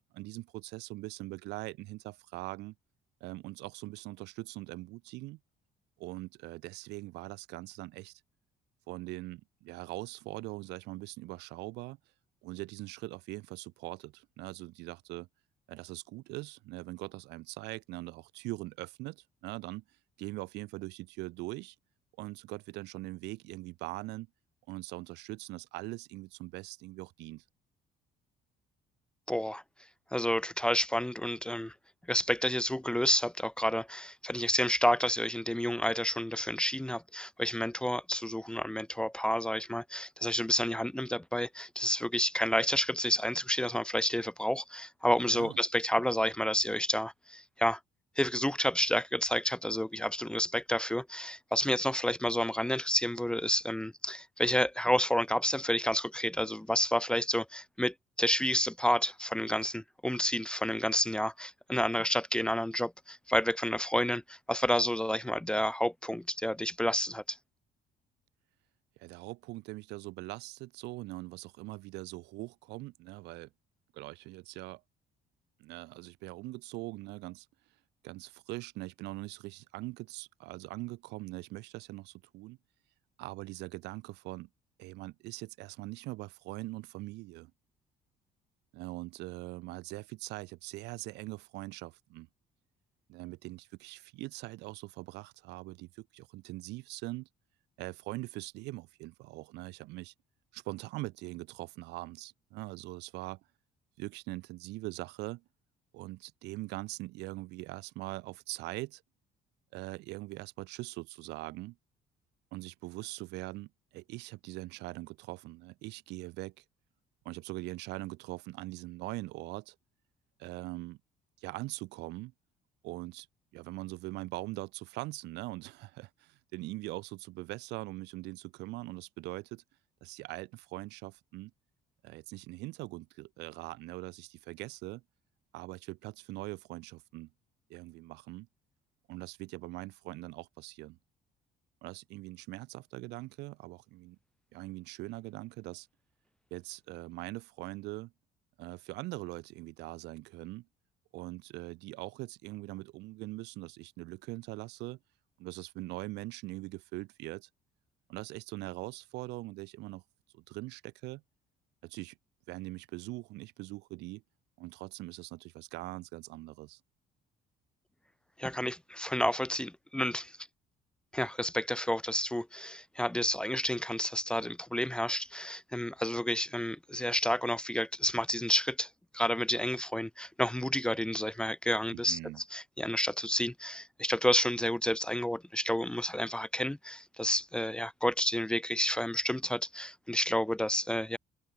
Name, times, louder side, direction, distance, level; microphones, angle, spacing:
voice 1, 0.1-2.7 3.2-5.4 6.0-8.2 8.9-12.0 12.4-15.3 15.7-19.8 20.2-21.7 22.2-24.3 24.7-27.4 45.3-45.6 69.0-73.5 73.9-74.8 75.6-77.5 78.0-82.6 83.2-84.5 84.8-87.5 88.7-92.3 93.1-97.3 97.8-100.1 100.5-103.4 104.0-105.4 105.9-109.0 109.7-111.8 112.5-116.6 117.2-119.7 120.4-121.0 121.4-122.3 122.8-123.3 123.5-129.6 130.0-131.5 132.0-135.0 135.5-137.3 137.7-138.5 139.1-141.0 141.8-144.2 144.5-145.9 146.5-148.1 148.6-150.7 151.1-155.0 155.4-157.5 158.1-160.0 160.3-161.2 161.8-162.2 162.5-164.2 164.6-166.8 181.9-182.4, right 21 dB, 90° right, 1.4 m, -42 dB
voice 2, 29.3-29.6 30.1-31.7 32.1-47.8 48.2-67.4 168.4-170.3 171.1-178.9 179.1-182.2 182.5-191.2, equal, 5° left, 0.5 m, -30 dB
cardioid pair, 110°, 17 cm